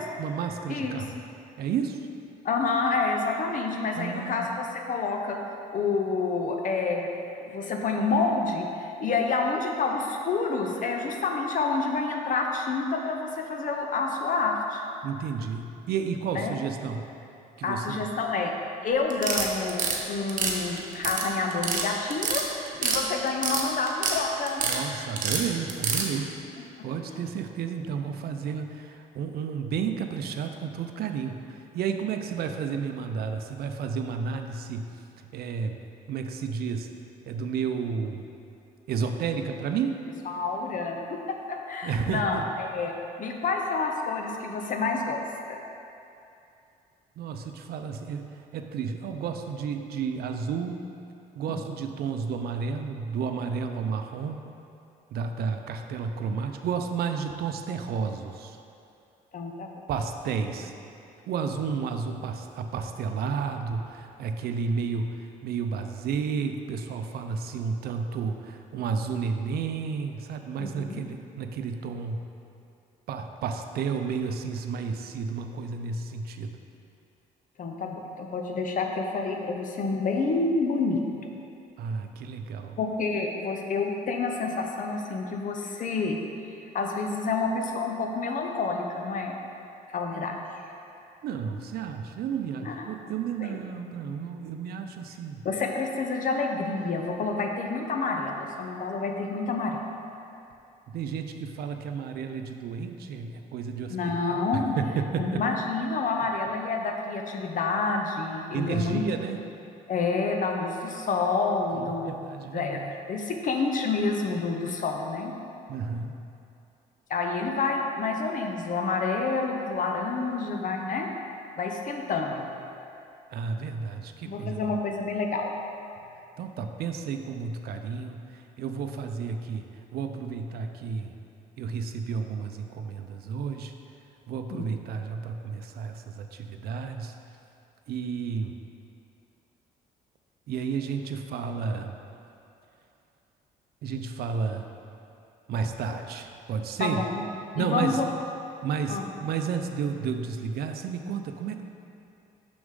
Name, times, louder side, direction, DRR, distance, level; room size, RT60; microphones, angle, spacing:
voice 1, 0.2-1.2 1.6-2.0 4.0-4.5 15.0-17.1 17.6-18.1 24.6-26.3 26.8-35.0 35.3-35.8 36.1-36.9 37.3-38.2 38.9-40.0 41.8-42.5 47.2-50.8 51.4-54.4 55.1-58.6 59.9-60.7 61.3-72.3 73.1-76.6 81.8-82.8 91.2-95.5 100.9-105.4 108.5-109.4 111.7-112.9 115.7-116.2 123.3-124.7 126.4-129.6 129.9-131.1 131.6-133.7 134.3-137.1 137.9-138.5 140.5-142.0 143.8-144.7 145.5-147.0 147.5-148.0 148.6-151.6, right 6 dB, 70° right, 6 dB, 0.5 m, -32 dB
voice 2, 2.4-5.4 5.7-7.1 7.4-14.8 16.3-16.5 17.6-18.5 18.8-22.5 22.8-24.7 27.1-27.2 40.3-45.2 45.5-45.6 51.5-51.6 59.3-59.7 70.6-71.0 77.6-81.0 82.8-86.2 86.7-89.3 89.9-90.3 92.6-92.8 93.4-93.6 95.4-99.8 103.9-104.7 105.2-109.0 109.9-112.1 112.5-112.8 113.1-115.3 117.1-121.1 121.6-122.5 124.3-125.5 134.5-134.7 146.8-147.1 147.6-148.1 148.9-149.1, left 4 dB, 50° left, 2 dB, 0.8 m, -28 dB
sound 1, 19.1-20.0 20.3-21.2 21.5-21.8 22.1-23.0 23.3-24.2 24.5-24.8 25.2-26.0, right 5 dB, 50° right, 1.0 m, -26 dB
6.2 x 6.1 x 3.8 m, 2.7 s
supercardioid pair, 70°, 17 cm